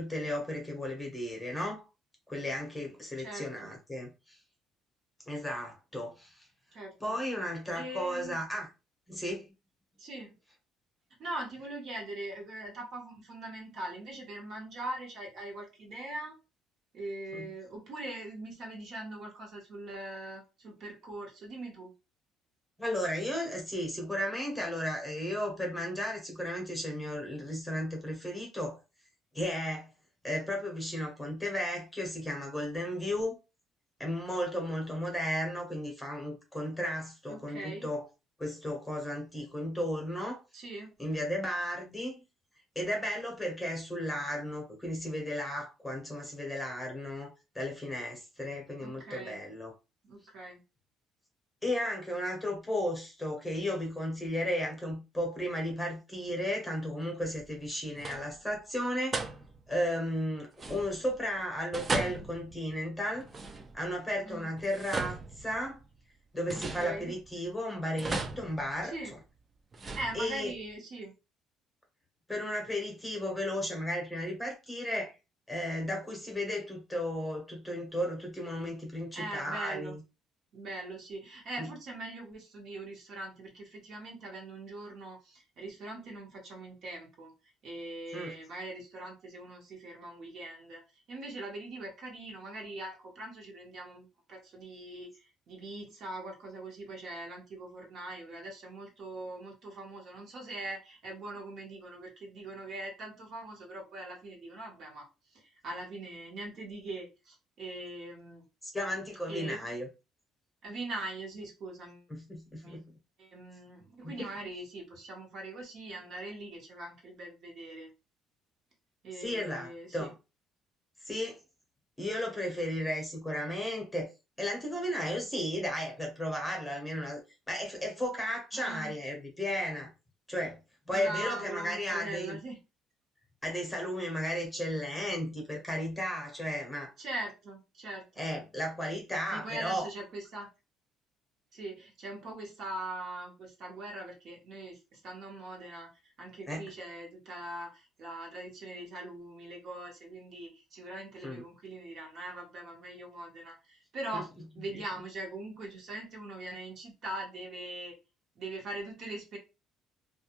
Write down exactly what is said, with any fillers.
tutte le opere che vuole vedere, no? Quelle anche certo, selezionate. Esatto. certo. Poi un'altra cosa, E ah, sì, sì. No, ti volevo chiedere, eh, tappa fon- fondamentale, invece per mangiare c'hai, hai qualche idea? mm. Eh, oppure mi stavi dicendo qualcosa sul, sul percorso? Dimmi tu. Allora, io eh, sì, sicuramente, allora, eh, io per mangiare sicuramente c'è il mio il ristorante preferito che è eh, proprio vicino a Ponte Vecchio, si chiama Golden View, è molto molto moderno, quindi fa un contrasto Ok, con tutto questo coso antico intorno, sì, in via De Bardi, ed è bello perché è sull'Arno, quindi si vede l'acqua, insomma si vede l'Arno dalle finestre, quindi è ok, molto bello. ok. E anche un altro posto che io vi consiglierei anche un po' prima di partire, tanto comunque siete vicine alla stazione, ehm, un- sopra all'Hotel Continental hanno aperto una Mm, terrazza dove si fa ok. l'aperitivo, un baretto, un bar, Sì, insomma, eh, e magari sì. per un aperitivo veloce, magari prima di partire, eh, da cui si vede tutto, tutto intorno, tutti i monumenti Eh, bello, principali. bello, sì. Eh, Mm. forse è meglio questo di un ristorante, perché effettivamente avendo un giorno il ristorante non facciamo in tempo, Mm. e magari al ristorante se uno si ferma un weekend. E invece l'aperitivo è carino, magari ecco, a pranzo ci prendiamo un pezzo di, di pizza, qualcosa così, poi c'è l'antico fornaio, che adesso è molto, molto famoso. Non so se è, è buono come dicono, perché dicono che è tanto famoso, però poi alla fine dicono, vabbè, ma alla fine niente di che. Ehm, Si chiama Antico e Vinaio. Vinaio, sì, scusami. Ehm, quindi magari sì, possiamo fare così, andare lì che c'è anche il bel vedere. Sì, E, sì, esatto. Sì, io lo preferirei sicuramente. E l'antico vinaio, sì, dai, è per provarlo, almeno una... Ma è, è focaccia, mm, aria è ripiena. Cioè, poi è vero che una magari ha mozzarella, dei, sì. ha dei salumi magari eccellenti, per carità, cioè, ma Certo, certo. è la Sì, qualità, poi adesso però... c'è questa, sì, c'è un po' questa, questa guerra perché noi s- stando a Modena, anche Eh, qui c'è tutta la, la tradizione dei salumi, le cose, quindi sicuramente le mie mm. conquiline diranno, eh vabbè, ma meglio Modena. Però vediamo, cioè comunque giustamente uno viene in città, deve, deve fare tutte le esperienze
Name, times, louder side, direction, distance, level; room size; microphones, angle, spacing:
voice 1, 0.0-1.8 2.3-4.4 5.3-6.5 7.0-8.7 9.1-9.4 17.3-17.5 22.8-28.8 29.3-29.9 30.2-33.4 34.0-38.0 38.4-40.4 41.0-42.2 42.7-49.7 51.6-59.2 59.7-63.3 63.7-65.8 66.3-68.9 70.1-70.5 72.3-75.1 75.5-80.0 81.6-81.7 88.1-88.3 108.6-109.9 112.1-112.8 114.0-114.3 119.2-120.1 121.0-121.4 122.0-124.1 124.4-127.2 127.5-129.9 130.3-130.6 130.9-132.4 133.4-136.9 138.2-139.9 146.5-146.6 151.2-151.4 154.1-154.2, equal, 5° left, 0.9 m, -34 dB
voice 2, 3.2-3.7 6.7-7.2 7.7-8.4 10.0-10.3 11.2-16.3 16.9-21.9 37.3-37.9 40.5-40.9 48.8-49.4 50.0-50.6 64.2-64.5 66.5-67.1 68.8-69.1 69.8-71.1 79.1-79.9 80.5-87.3 87.6-90.8 91.1-108.4 109.3-109.7 110.6-112.1 112.6-112.8 113.2-117.9 119.0-120.1 128.5-128.9 130.9-132.6 137.0-138.3 139.3-140.5 141.5-154.3 154.5-157.9 158.4-159.4, right 2 dB, 55° right, 1.0 m, -42 dB
sound 1, 57.2-57.7 58.0-58.5 59.1-59.8 60.5-61.2 61.7-64.0 64.6-65.9 66.5-67.4 68.0-69.2 69.7-70.6, right 3 dB, 25° right, 0.4 m, -38 dB
2.4 x 2.2 x 2.9 m
cardioid pair, 130°, 0 cm